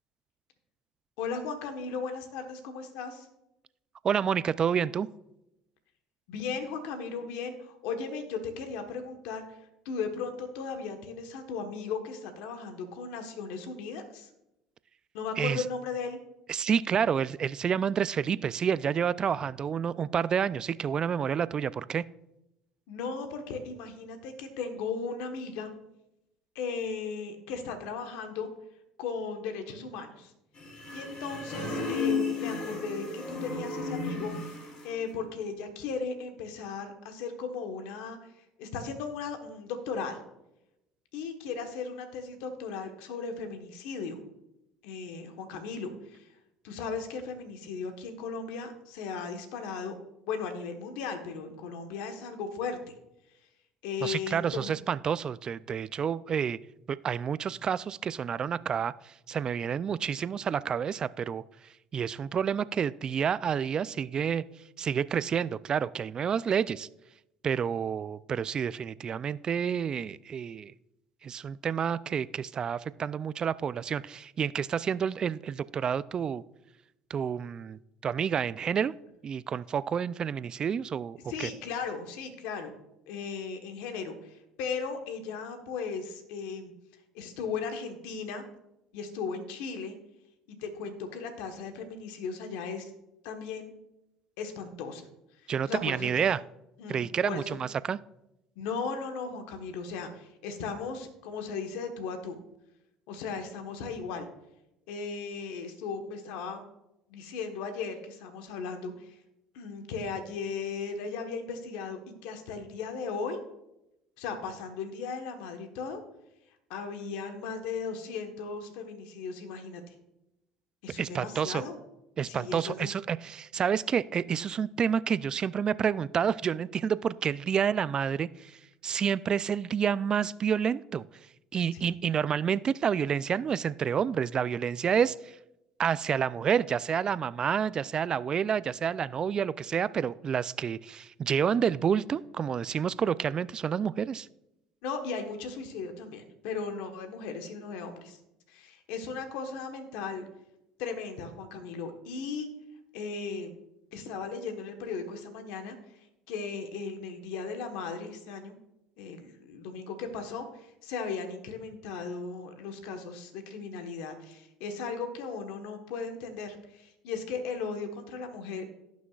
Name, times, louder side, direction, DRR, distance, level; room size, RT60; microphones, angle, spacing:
voice 1, 1.2-3.3 6.3-9.6 9.8-14.3 15.1-16.2 22.9-25.7 26.5-28.5 29.0-30.3 30.9-34.3 34.8-38.2 38.6-40.2 41.1-44.2 44.8-46.3 46.6-49.9 50.3-52.8 53.8-54.7 81.3-82.7 83.1-86.7 87.1-88.4 88.9-89.9 90.5-92.9 93.2-93.7 94.4-95.0 95.7-96.3 96.8-97.6 98.6-102.4 103.1-104.3 104.9-106.6 107.1-109.2 109.5-113.4 114.2-116.0 116.7-119.8 120.8-121.8 122.3-122.9 131.7-131.9 144.8-148.2 148.5-150.3 150.8-152.5 152.9-153.5 153.9-155.8 156.3-158.6 159.0-168.7, left 5 dB, 80° left, 6 dB, 1.2 m, -36 dB
voice 2, 4.0-5.1 15.4-15.6 16.5-22.0 54.0-56.6 56.9-61.4 61.9-64.4 64.8-66.9 67.4-70.7 71.2-76.4 77.1-78.9 79.2-81.5 95.5-96.4 96.9-98.0 121.0-121.6 122.2-131.0 131.5-135.4 135.8-144.3, right 7 dB, 40° right, 18 dB, 0.3 m, -29 dB
sound 1, 30.6-34.9, left 4 dB, 50° left, 3.2 m, -33 dB
18.0 x 6.2 x 2.4 m, 0.87 s
supercardioid pair, 90°, 2 cm